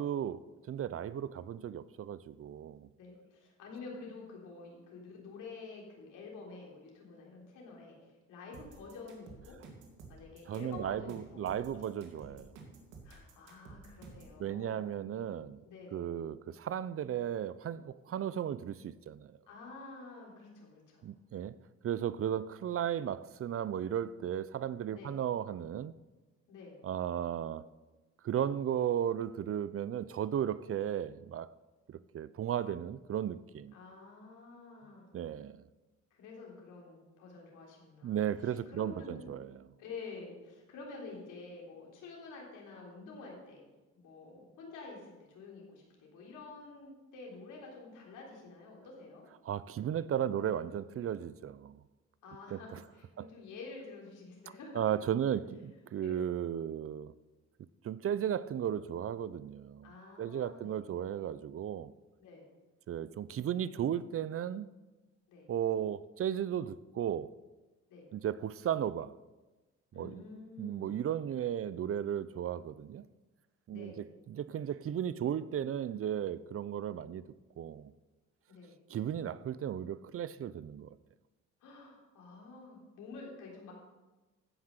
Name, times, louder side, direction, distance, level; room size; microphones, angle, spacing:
voice 1, 0.0-2.9 10.5-12.5 14.4-15.6 15.9-19.3 21.0-21.6 21.8-25.9 26.8-27.7 28.2-31.5 31.9-33.7 35.1-35.6 38.0-39.7 49.5-51.7 52.5-52.8 53.2-53.3 54.7-57.1 57.8-59.9 60.2-61.9 62.9-64.7 65.5-67.3 68.1-69.1 69.9-70.2 70.6-73.1 73.7-77.2 77.6-77.9 78.9-80.9, right 9 dB, 50° right, 0.5 m, -35 dB
voice 2, 3.0-9.6 10.1-11.9 12.3-12.4 13.0-15.0 15.6-16.1 19.5-21.1 24.9-25.2 26.5-26.8 33.7-35.2 36.1-39.3 39.8-43.6 43.9-49.3 50.2-50.5 52.2-54.9 56.0-56.2 59.8-61.0 62.2-62.5 65.3-65.5 67.9-68.1 69.9-71.0 73.7-74.1 78.5-78.8 81.6-83.7, left 4 dB, 85° left, 3.8 m, -49 dB
sound 1, 8.5-14.4, right 4 dB, 90° right, 2.4 m, -52 dB
15.0 x 5.8 x 6.6 m
cardioid pair, 90°, 30 cm